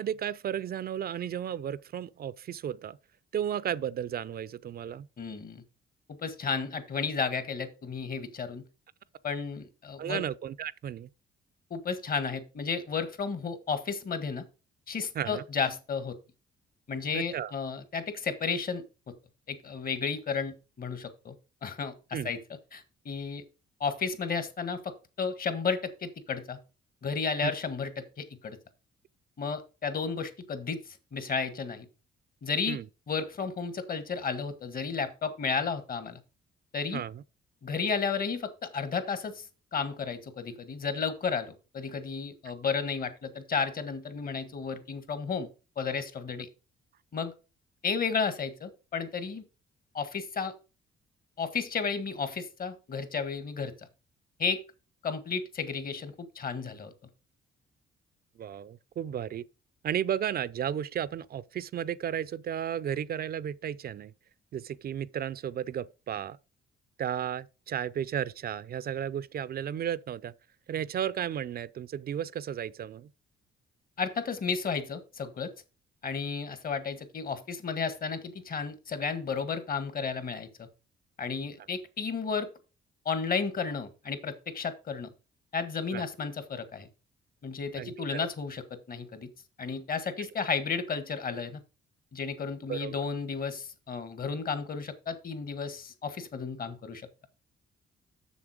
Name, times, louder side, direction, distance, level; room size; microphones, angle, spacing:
voice 1, 0.0-3.0 3.3-5.1 10.0-11.1 15.1-15.4 17.1-17.5 22.1-22.3 27.4-27.5 32.7-32.8 36.9-37.2 58.4-59.4 59.8-64.1 64.5-66.4 67.0-70.3 70.7-73.1 85.9-86.0 87.8-88.3 92.7-92.9, right 9 dB, 50° right, 0.5 m, -34 dB
voice 2, 5.2-5.6 6.2-8.6 9.2-10.2 11.7-14.4 14.9-16.1 16.9-18.8 19.5-21.3 21.6-21.9 22.2-22.4 22.7-23.4 23.8-26.6 27.0-28.6 29.4-31.9 32.4-32.8 33.1-36.2 36.7-37.0 37.6-45.5 45.8-46.5 47.1-47.3 47.8-49.4 49.9-50.5 51.4-53.9 54.4-54.6 55.0-56.9 74.0-75.5 76.0-80.7 81.2-82.5 83.0-85.1 85.5-86.9 87.4-89.3 89.6-91.6 92.1-97.1, left 5 dB, 45° left, 1.6 m, -33 dB
7.1 x 6.6 x 4.9 m
cardioid pair, 90°, 20 cm